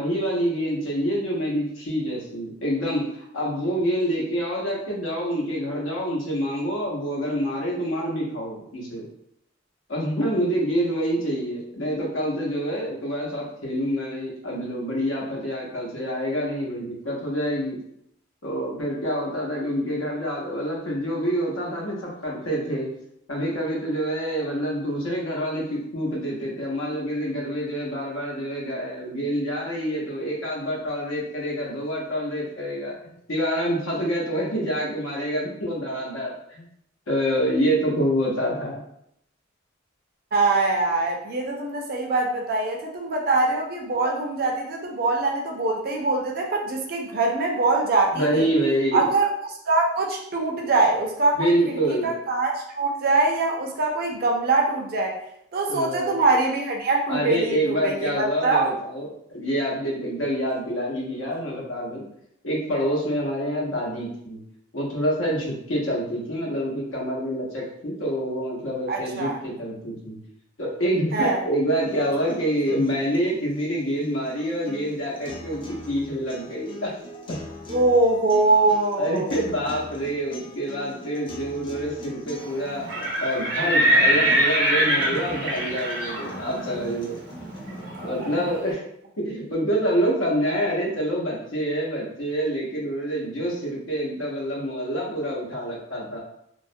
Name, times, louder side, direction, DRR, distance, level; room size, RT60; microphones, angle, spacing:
voice 1, 0.0-9.1 9.9-17.8 18.4-22.9 23.3-36.7 37.1-38.8 48.1-49.0 51.3-52.1 55.7-56.1 57.1-62.1 62.4-64.4 64.7-70.2 70.6-76.9 77.3-77.4 79.0-87.2 87.7-88.8 89.2-96.2, equal, 85° left, -3 dB, 0.7 m, -27 dB
voice 2, 40.3-48.5 48.9-51.5 51.9-55.2 55.5-58.7 68.9-69.4 71.1-71.4 77.7-79.3, right 3 dB, 50° right, 1 dB, 0.4 m, -23 dB
sound 1, 71.8-87.8, left 2 dB, 25° left, 0.3 m, -43 dB
Livestock farm animals working animals, 82.7-88.6, right 1 dB, 75° right, 0.8 m, -24 dB
2.3 x 2.0 x 2.6 m, 0.74 s
head